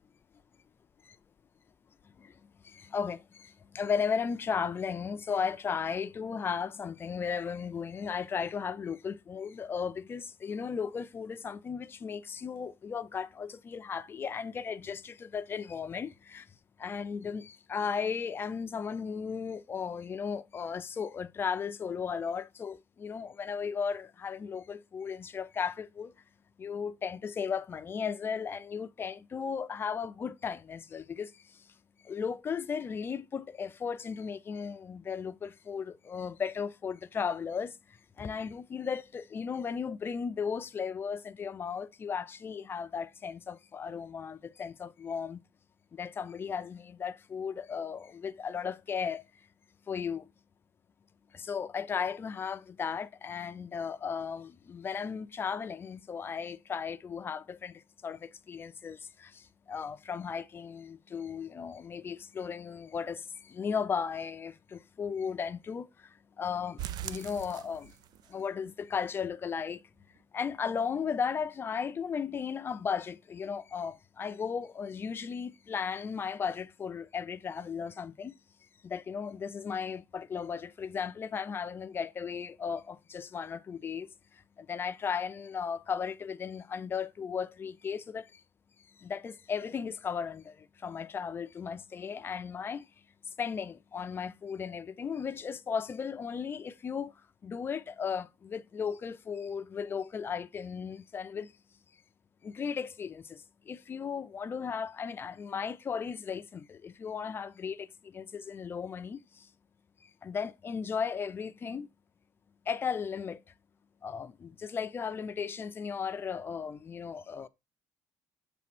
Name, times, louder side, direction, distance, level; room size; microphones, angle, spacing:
voice 1, 2.2-16.5 16.8-26.1 26.6-31.7 32.0-45.4 45.9-49.2 49.9-50.3 51.3-68.0 68.3-69.8 70.3-78.4 78.8-84.1 84.3-88.4 89.0-92.9 93.4-101.5 102.4-109.5 110.0-111.9 112.7-113.4 114.0-117.5, left 6 dB, 30° left, 0.5 m, -36 dB
sound 1, 66.8-68.3 68.6-68.7 69.2-69.3 69.7-69.8, right 12 dB, 60° right, 0.4 m, -41 dB
7.3 x 3.4 x 6.0 m
cardioid pair, 145°, 8 cm